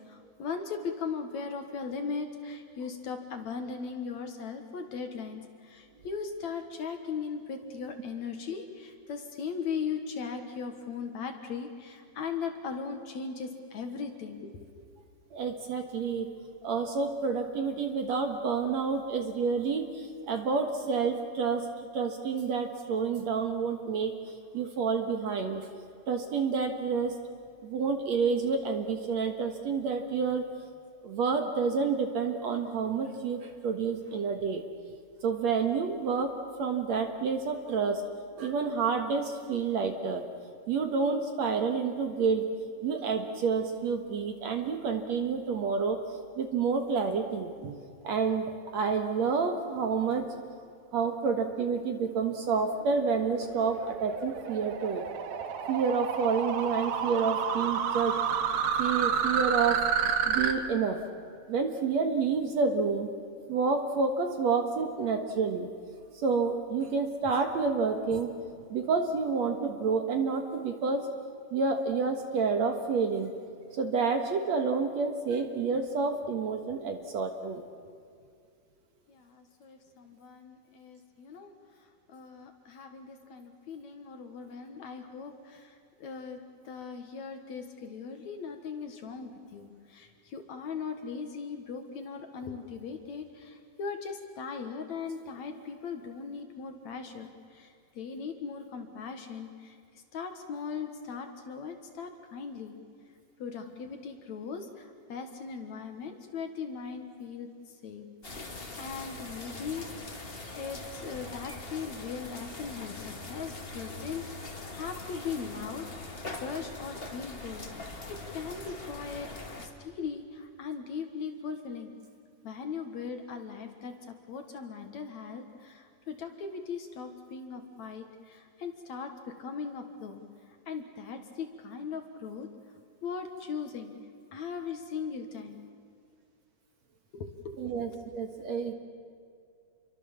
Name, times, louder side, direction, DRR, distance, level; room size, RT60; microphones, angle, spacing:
voice 1, 0.1-14.5 79.1-81.5 82.1-85.7 86.0-86.4 86.7-97.3 97.5-97.7 98.0-99.7 100.1-102.7 103.4-104.7 105.1-107.5 107.8-108.1 108.8-109.9 110.5-115.9 116.4-117.7 118.1-119.3 119.6-121.9 122.4-123.9 124.3-129.1 129.4-130.2 130.7-132.5 133.0-133.9 134.3-135.6 137.1-137.5 137.9-138.0, left 5 dB, 60° left, 5 dB, 2.5 m, -38 dB
voice 2, 15.3-16.3 16.6-21.7 21.9-25.7 26.1-27.2 27.6-30.5 31.0-34.6 35.2-38.0 38.4-40.2 40.7-42.5 42.8-46.0 46.4-47.8 48.0-48.5 48.7-50.3 50.9-55.0 55.7-58.2 58.8-59.8 60.3-61.0 61.5-63.1 63.5-65.7 66.1-68.3 68.7-71.1 71.5-73.3 73.8-77.6 137.6-138.7, right 5 dB, 60° right, 5 dB, 2.3 m, -29 dB
sound 1, 52.5-60.5, right 7 dB, 80° right, 3.2 m, -30 dB
sound 2, 108.2-119.7, left 2 dB, 25° left, 1.5 m, -42 dB
28.5 x 23.5 x 7.3 m, 2.3 s
omnidirectional pair, 4.1 m